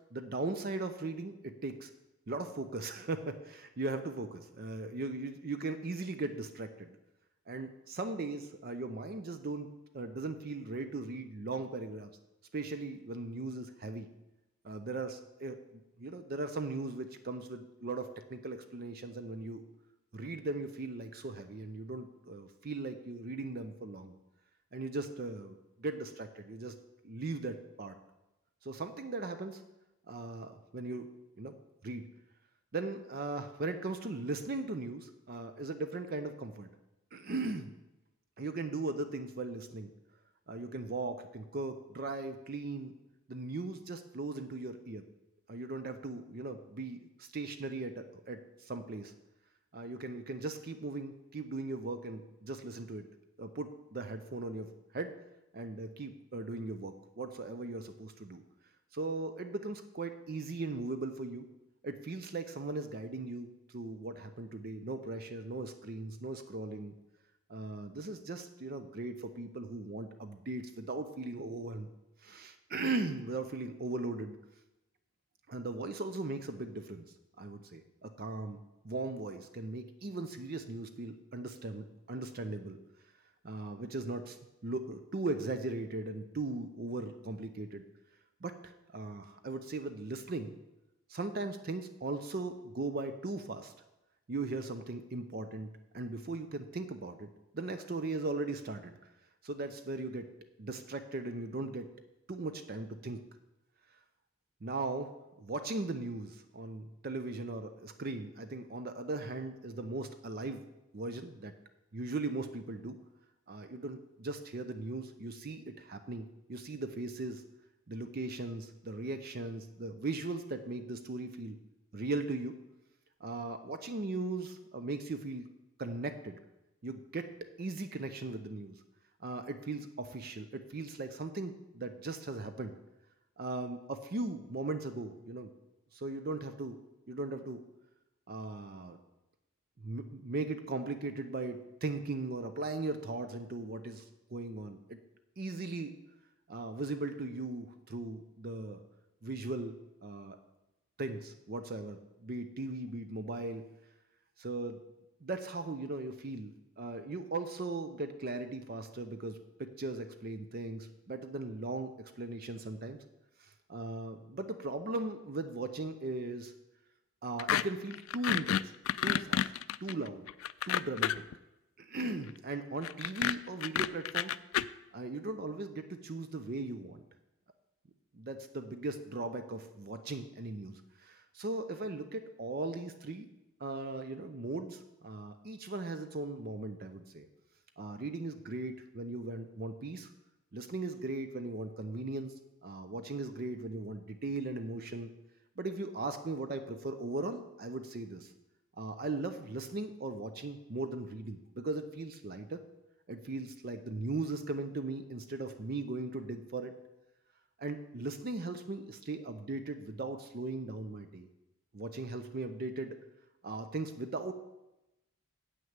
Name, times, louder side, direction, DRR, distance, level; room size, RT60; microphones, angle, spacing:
voice 1, 0.1-1.9 2.3-6.9 7.5-9.7 9.9-12.1 12.5-14.1 14.6-15.6 16.0-19.6 20.1-24.2 24.7-26.8 27.0-28.0 28.6-29.6 30.1-31.1 31.4-31.5 31.8-32.1 32.7-36.7 37.1-37.7 38.4-39.9 40.5-42.9 43.3-45.0 45.5-49.1 49.7-53.1 53.4-54.7 54.9-55.1 55.5-58.4 58.9-61.5 61.8-66.9 67.5-71.9 72.2-74.4 75.5-77.0 77.4-82.8 83.4-84.4 84.6-87.8 88.4-90.6 91.1-93.7 94.3-97.3 97.5-99.0 99.4-100.3 100.6-101.9 102.3-103.2 104.6-110.6 110.9-111.5 111.9-113.0 113.5-117.4 117.9-121.6 121.9-122.5 123.2-125.5 125.8-126.4 126.8-127.3 127.6-128.8 129.2-132.7 133.4-135.5 135.9-136.8 137.1-137.6 138.3-139.0 139.8-145.0 145.4-145.9 146.5-148.8 149.2-149.7 150.0-150.4 151.0-153.6 154.4-154.8 155.2-163.0 163.4-166.5 167.2-168.7 169.0-169.5 169.8-170.3 170.7-171.1 171.8-174.4 174.9-177.0 178.1-183.3 183.6-187.3 187.8-190.1 190.5-192.3 192.6-195.1 195.6-198.3 198.8-202.6 203.1-206.7 207.6-211.3 211.7-213.0 213.4-214.3, right 2 dB, 45° right, 9 dB, 0.5 m, -38 dB
sound 1, 167.4-167.6 167.9-171.3 172.8-174.6, left 11 dB, 75° left, 0.3 m, -30 dB
8.1 x 6.3 x 7.3 m, 0.94 s
head